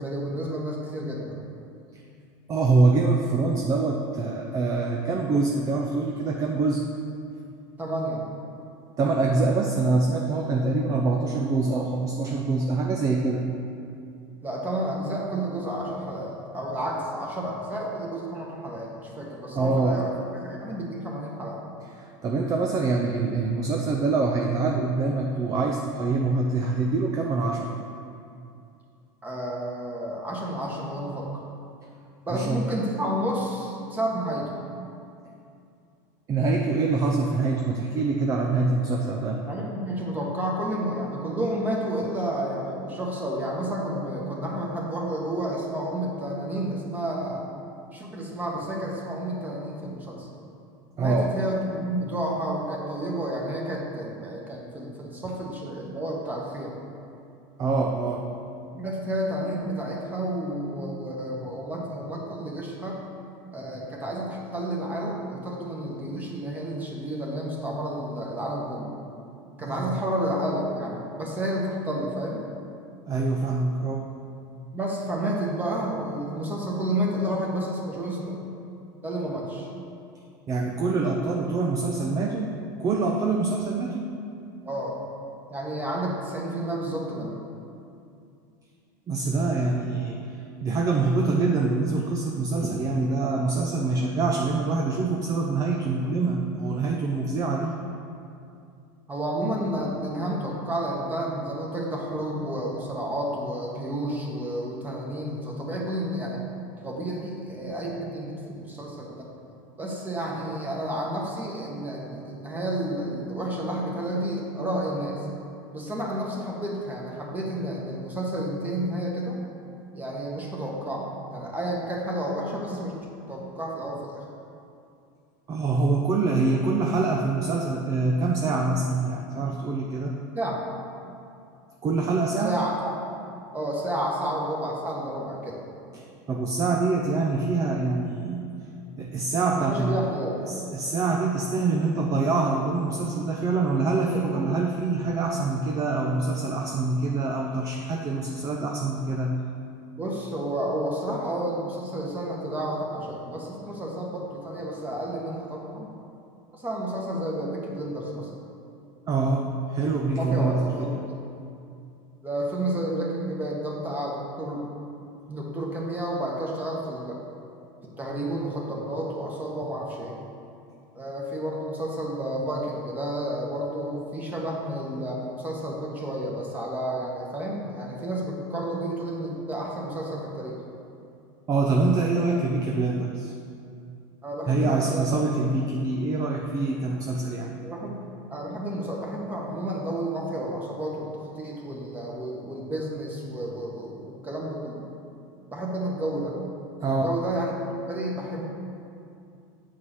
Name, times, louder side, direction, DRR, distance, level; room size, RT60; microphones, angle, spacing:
voice 1, 0.0-1.4 7.8-8.3 14.4-21.6 29.2-31.4 32.3-34.5 39.4-47.5 47.9-50.3 51.0-56.7 58.7-63.0 63.5-68.9 69.6-72.4 74.7-78.4 79.0-79.7 84.6-85.0 85.5-87.3 99.1-106.4 106.8-109.3 109.8-115.3 115.7-119.4 119.9-122.9 123.3-124.2 130.3-130.7 132.4-133.1 133.5-135.6 139.6-140.4 144.1-144.5 150.0-155.8 156.6-158.3 160.2-161.1 162.2-164.6 165.3-167.2 168.0-170.1 170.9-180.6 182.0-182.2 184.2-185.2 187.6-194.9 195.5-196.4 196.8-197.6 197.9-198.5, right 1 dB, 15° right, -2 dB, 1.6 m, -31 dB
voice 2, 2.5-6.8 9.0-13.5 19.5-20.0 22.0-27.7 32.3-32.7 36.3-39.4 51.0-51.3 57.6-58.3 69.6-69.9 73.1-74.1 80.5-82.5 82.8-84.1 89.1-90.2 90.6-97.7 125.5-130.1 131.8-132.6 135.9-138.5 139.0-140.0 140.5-149.4 159.1-160.9 181.5-183.3 184.5-187.5 196.8-197.2, right 3 dB, 35° right, 1 dB, 0.6 m, -25 dB
8.3 x 4.7 x 5.7 m, 2.5 s
supercardioid pair, 115°, 11 cm